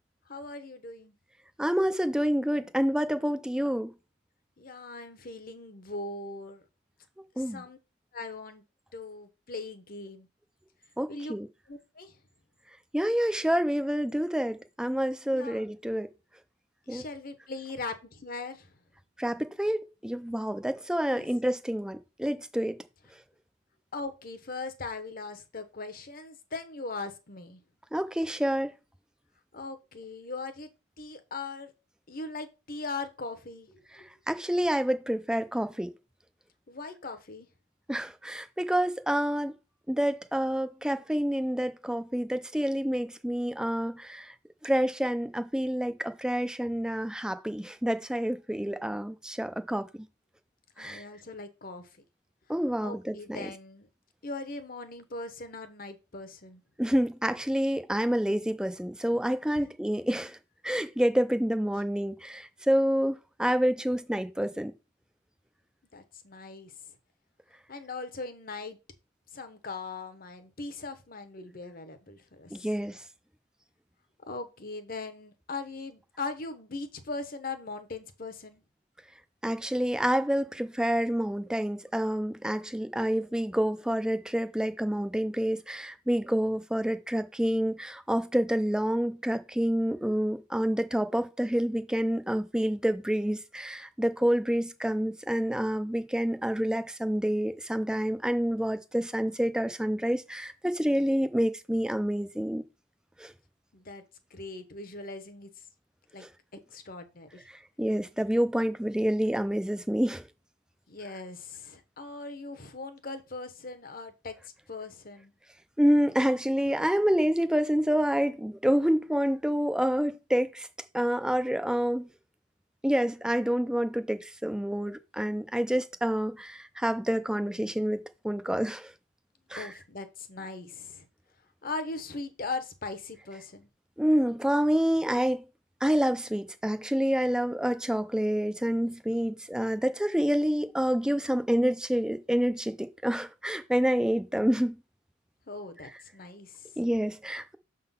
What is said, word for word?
How are you doing? I'm also doing good. And what about you? Yeah, I'm feeling bored. Mm, Some I want to play game. Will you okay. play with me? Yeah, yeah, sure. We will do that. I'm also Yeah. ready to it. Yeah. Shall we play rapid fire? Rapid fire? You, wow, that's so uh, Yes. interesting one. Let's do it. Okay, first I will ask the questions, then you ask me. Okay, sure. Okay, you are a tea or you like tea or coffee? Actually, I would prefer coffee Why coffee? because uh, that uh, caffeine in that coffee that really makes me uh, fresh and I feel like uh, fresh and uh, happy. That's why I feel uh, sure, a coffee. I also like coffee. Oh wow, Okay, that's nice. then you are a morning person or night person? Actually, I'm a lazy person, so I can't e- get up in the morning. So I will choose night person. That's nice. And also in night, some calm and peace of mind will be available for us. Yes. Okay, then are you are you beach person or mountains person? Actually, I will prefer mountains. Um, actually, uh, if we go for a trip like a mountain place, we go for a trekking. After the long trekking uh, on the top of the hill, we can uh, feel the breeze. The cold breeze comes, and uh, we can uh, relax someday, sometime, and watch the sunset or sunrise. That's really makes me amazing. That's great. Visualizing is like extraordinary. Yes, the viewpoint really amazes me. Yes. Are you phone call person or text person? Mm, actually, I am a lazy person, so I don't want to uh, text uh, or uh, yes, I don't want to text some more, and I just uh, have the conversation with phone call. Oh, that's nice. Are you sweet or spicy person? Mm, for me, I I love sweets. Actually, I love uh, chocolates and sweets. Uh, that's a really uh, give some energy, energetic when I eat them. Oh, that's nice. Yes.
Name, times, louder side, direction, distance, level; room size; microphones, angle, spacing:
voice 1, 0.3-1.1 4.6-6.6 7.3-7.8 8.1-8.6 8.9-10.3 11.1-11.4 11.7-12.2 15.3-15.6 16.9-18.7 21.1-21.3 23.9-27.6 29.5-30.7 31.0-31.7 32.1-34.1 36.7-37.5 50.8-51.9 52.8-53.9 54.2-56.6 59.6-59.7 65.9-66.7 67.7-68.8 69.3-72.5 74.3-78.6 103.7-104.0 104.3-105.5 106.1-106.2 106.7-107.4 110.9-114.3 114.7-115.3 129.5-131.1 131.6-133.7 145.5-146.7, left 3 dB, 45° left, 1.0 m, -39 dB
voice 2, 1.6-3.9 7.4-7.6 11.0-11.5 12.9-16.1 16.9-17.0 19.2-22.8 27.9-28.7 34.3-35.9 37.9-39.6 39.9-44.3 44.6-50.1 50.8-51.0 52.5-53.5 56.8-60.4 60.6-64.7 72.5-73.0 79.4-102.7 103.2-103.3 106.2-106.3 107.8-110.2 115.8-120.7 120.9-122.1 122.8-128.9 129.5-129.7 134.0-135.4 135.8-144.8 146.8-147.6, equal, 5° right, 0.4 m, -28 dB
6.6 x 3.8 x 5.6 m
head